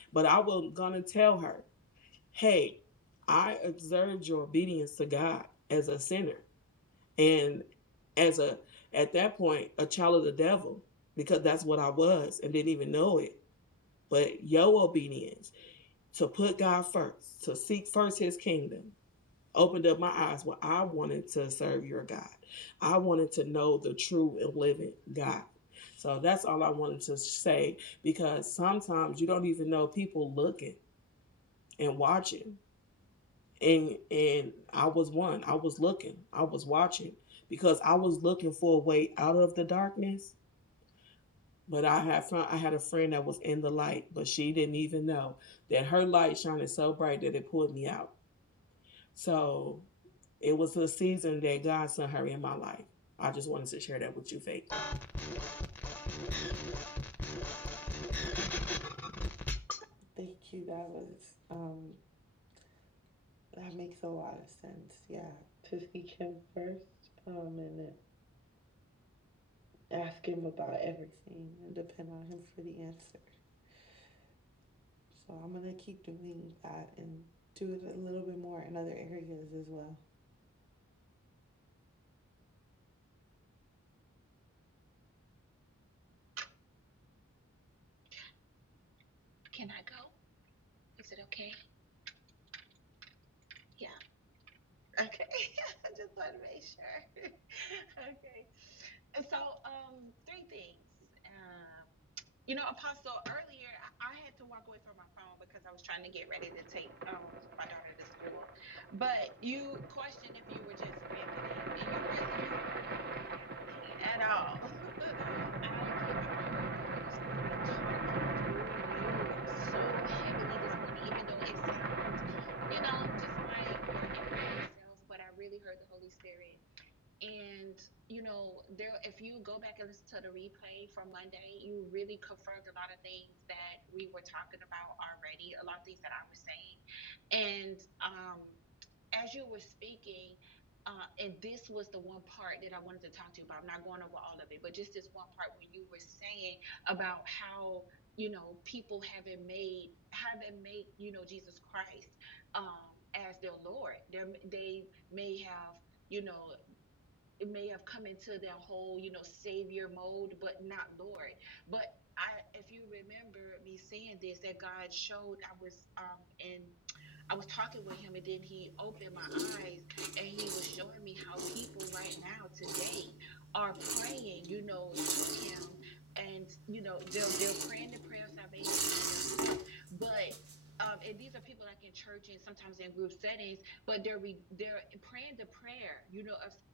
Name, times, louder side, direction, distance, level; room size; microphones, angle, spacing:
voice 1, 0.0-1.6 2.3-2.7 3.3-5.4 5.7-6.4 7.2-7.6 8.2-8.6 8.9-10.8 11.2-13.3 14.1-15.7 16.1-17.1 17.4-18.9 19.5-25.4 25.8-30.7 31.8-32.6 33.6-37.1 37.5-40.2 41.7-48.1 49.2-49.8 50.4-52.8 53.2-54.6, left 3 dB, 40° left, 0.6 m, -30 dB
sound 1, 54.7-59.8, left 2 dB, 10° left, 0.8 m, -38 dB
voice 2, 60.2-62.0 62.5-62.6 63.5-66.8 67.3-68.0 69.9-73.3 73.7-74.3 75.1-77.3 77.6-80.0, equal, 25° right, 1.3 m, -44 dB
voice 3, 89.5-90.1 91.0-91.7 92.5-92.7 93.8-94.1 94.9-100.8 101.2-101.9 102.5-126.9 127.2-138.6 139.1-140.6 140.9-147.8 148.2-154.9 155.1-155.8 156.1-156.6 157.4-161.9 162.2-180.3 180.8-186.6, right 3 dB, 60° right, 1.1 m, -44 dB
sound 2, 106.3-124.7, right 3 dB, 45° right, 0.8 m, -39 dB
sound 3, 167.0-168.6 168.9-176.1 176.4-181.1, right 2 dB, 90° right, 1.6 m, -40 dB
15.5 x 6.7 x 4.0 m
head